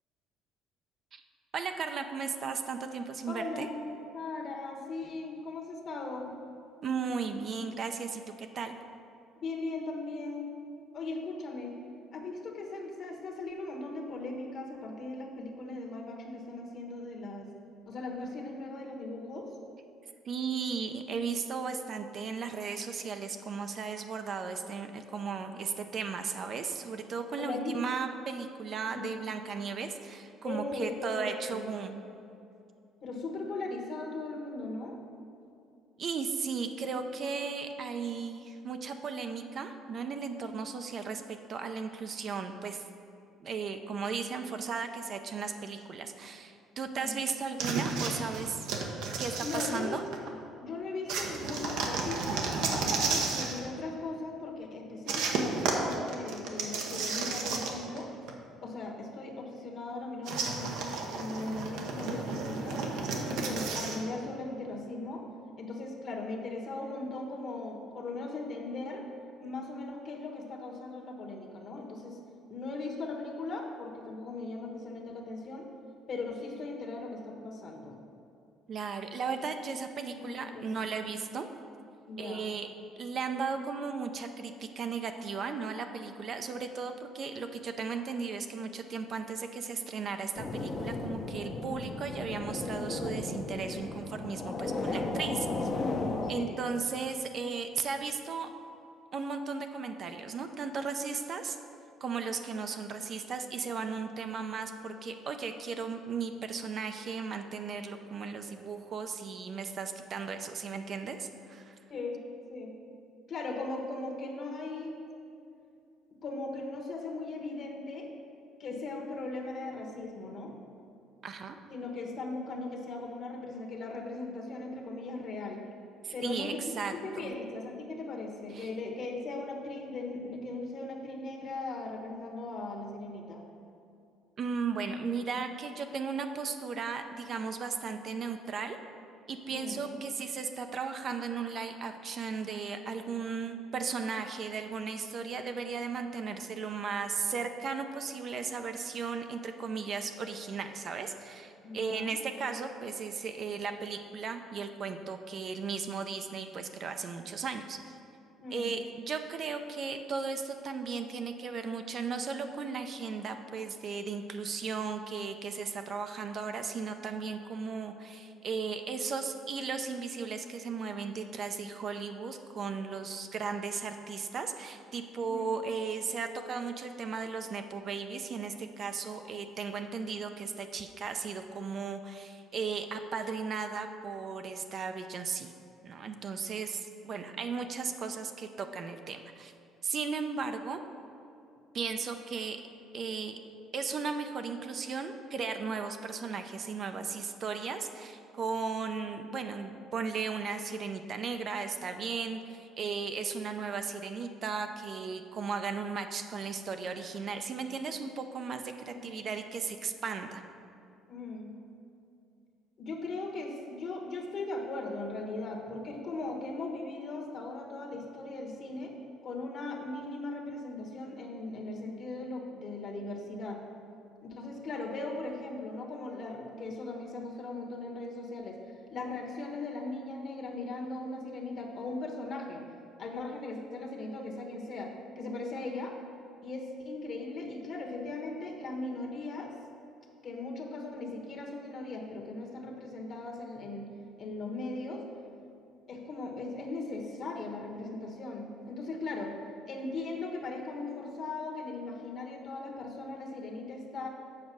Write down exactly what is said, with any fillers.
Hola Carla, ¿cómo estás? Tanto tiempo sin Hola, verte. Sara, sí, ¿cómo has estado? Muy bien, gracias. ¿Y tú qué tal? Bien, bien, también. Oye, escúchame, ¿has visto que se, se está saliendo un montón de polémicas a partir de las películas de live action que están haciendo de las, o sea, las versiones nuevas de los dibujos? Sí, he visto bastante en las redes sociales cómo se ha desbordado este, eh, como este tema, ¿sabes? Sobre todo con la La última vi. película de Blancanieves, como que todo ha hecho Eso. boom. Pero súper polarizado todo el mundo, ¿no? Y sí, creo que hay mucha polémica, ¿no? En el entorno social respecto a la inclusión, pues, eh, como dicen, forzada que se ha hecho en las películas. ¿Tú te has visto alguna o sabes qué está No, yo no, pasando? yo no he visto ninguna, pero sí sé, entre otras cosas, porque específicamente hablando de, de, de Mulan, por ejemplo, o sea, estoy obsesionada ahora, mi novio me está me está haciendo cositas en aprender sobre antirracismo. Entonces, claro, me interesaba un montón como, por lo menos entender más o menos qué es lo que está causando la polémica, ¿no? Entonces, no he visto la película porque tampoco me llama especialmente la atención, pero sí estoy enterada de lo que está pasando. Claro, la verdad yo esa película no la he visto. Ya. Eh, le han dado como mucha crítica negativa, ¿no? A la película, sobre todo porque lo que yo tengo entendido es que mucho tiempo antes de que se estrenara esta película, como que el público ya había mostrado su desinterés o inconformismo pues con la actriz. Entonces, eh, se ha visto un montón de comentarios, ¿no? Tanto racistas como los que no son racistas y se van un tema más porque, oye, quiero mi personaje mantenerlo como en los dibujos y me estás quitando eso, ¿sí me entiendes? Sí, sí. Claro, como, como que no hay, como que no se hace muy evidente que sea un problema de racismo, ¿no? Ajá. Sino que están buscando que sea como una representación, que la representación, entre comillas, real. Pero no Sí, sé, ¿tú, tú qué exacto. piensas? ¿A ti qué te parece? Que, le- que sea una actriz de, que sea una actriz negra representando a la sirenita. Mm, Bueno, mira que yo tengo una postura, digamos, bastante neutral y pienso Mm, que si se está trabajando en un live action de algún personaje, de alguna historia, debería de mantenerse lo más cercano posible a esa versión, entre comillas, original, ¿sabes? Eh, en ya. este caso, pues es eh, la película y el cuento que el mismo Disney pues creó hace muchos años. Mm, Eh, yo creo que todo esto también tiene que ver mucho, no solo con la agenda pues de, de inclusión que, que se está trabajando ahora, sino también como eh, esos hilos invisibles que se mueven detrás de Hollywood con los grandes artistas. Tipo, mm, eh, se ha tocado mucho el tema de los Nepo Babies y en este caso eh, tengo entendido que esta chica ha sido como eh, apadrinada por esta Beyoncé. ¿No? Entonces, bueno, hay muchas cosas que tocan el tema. Sin embargo, pienso que eh, es una mejor inclusión crear nuevos personajes y nuevas historias con, bueno, ponle una sirenita negra, está bien, eh, es una nueva sirenita que como hagan un match con la historia original, si me entiendes, un poco más de creatividad y que se expanda. mm. Yo creo que es, yo, yo estoy de acuerdo en realidad, porque es como que hemos vivido hasta ahora toda la historia del cine con una mínima representación en, en el sentido de, lo, de la diversidad. Entonces, claro, veo, por ejemplo, ¿no? Como la- que eso también se ha mostrado un montón en redes sociales, las reacciones de las niñas negras mirando a una sirenita o un personaje, al margen de que sea la sirenita o que sea quien sea, que se parece a ella, y es increíble. Y claro, efectivamente, las minorías que en muchos casos ni siquiera son minorías, pero que no están representadas en, en, en los medios, es como, es, es necesaria la representación. Entonces, claro, entiendo que parezca muy forzado, que en el imaginario de todas las personas la sirenita está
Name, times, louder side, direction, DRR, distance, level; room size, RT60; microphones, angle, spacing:
voice 1, 1.5-3.7 6.8-8.8 20.3-32.0 36.0-42.8 43.4-48.7 49.2-50.0 78.7-81.5 82.2-82.7 83.0-95.7 96.3-98.5 99.1-101.6 102.0-111.8 121.2-121.5 126.0-127.3 128.5-128.7 134.4-138.8 139.3-157.9 158.5-185.5 185.8-189.5 189.8-190.8 191.7-192.6 192.9-193.4 193.7-210.4, right 5 dB, 45° right, 7 dB, 0.5 m, -36 dB
voice 2, 3.3-6.3 9.4-10.5 10.9-11.7 12.1-17.5 17.9-19.5 27.4-27.8 28.8-29.1 30.4-31.7 33.0-35.0 40.7-40.8 46.8-47.2 49.4-50.0 50.6-58.1 58.6-62.9 63.2-65.3 65.6-69.1 69.4-72.2 72.5-75.7 76.1-78.0 79.1-79.2 80.2-80.9 82.1-82.5 94.6-95.0 96.2-96.6 111.9-112.2 112.5-112.7 113.3-114.9 116.2-118.1 118.6-120.5 121.7-125.6 126.1-126.6 126.9-133.4 139.5-139.8 151.6-152.2 158.4-158.7 175.2-175.6 208.9-209.1 211.1-211.5 212.8-218.9 219.2-223.6 224.2-232.6 233.0-234.9 235.2-235.9 236.4-239.5 240.2-243.9 244.2-245.0 245.9-249.3 249.7-254.1, left 3 dB, 50° left, 0 dB, 1.3 m, -38 dB
sound 1, 47.6-50.3 51.1-53.6 55.1-58.0 58.3-58.4 60.2-64.0, right 4 dB, 85° right, 0.9 m, -33 dB
sound 2, 90.4-96.3, left 3 dB, 30° left, 0.7 m, -34 dB
7.3 x 5.2 x 6.1 m, 2.6 s
cardioid pair, 120°, 0 cm